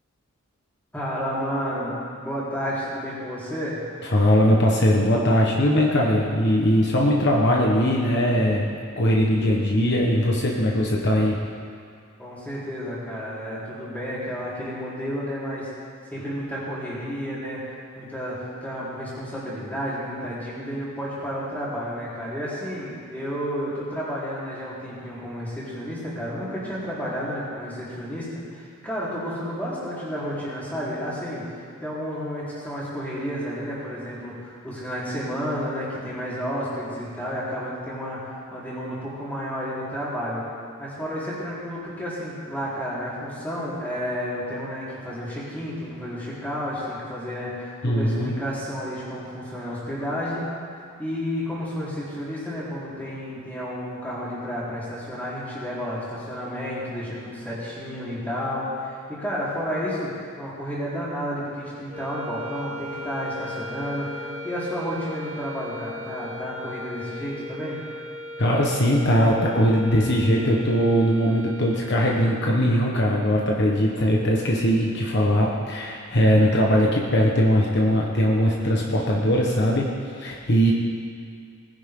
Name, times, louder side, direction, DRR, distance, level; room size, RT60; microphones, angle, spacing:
voice 1, 0.9-3.8 12.2-15.7 16.1-17.6 18.0-31.4 31.8-40.4 40.8-50.5 51.0-67.8, equal, 10° left, -9 dB, 4.0 m, -31 dB
voice 2, 4.0-11.4 47.8-48.3 68.4-79.9 80.2-80.7, equal, 55° left, -2 dB, 1.3 m, -20 dB
sound 1, 61.9-72.8, left 1 dB, 30° right, 2.0 m, -38 dB
19.5 x 10.5 x 3.8 m, 2.3 s
head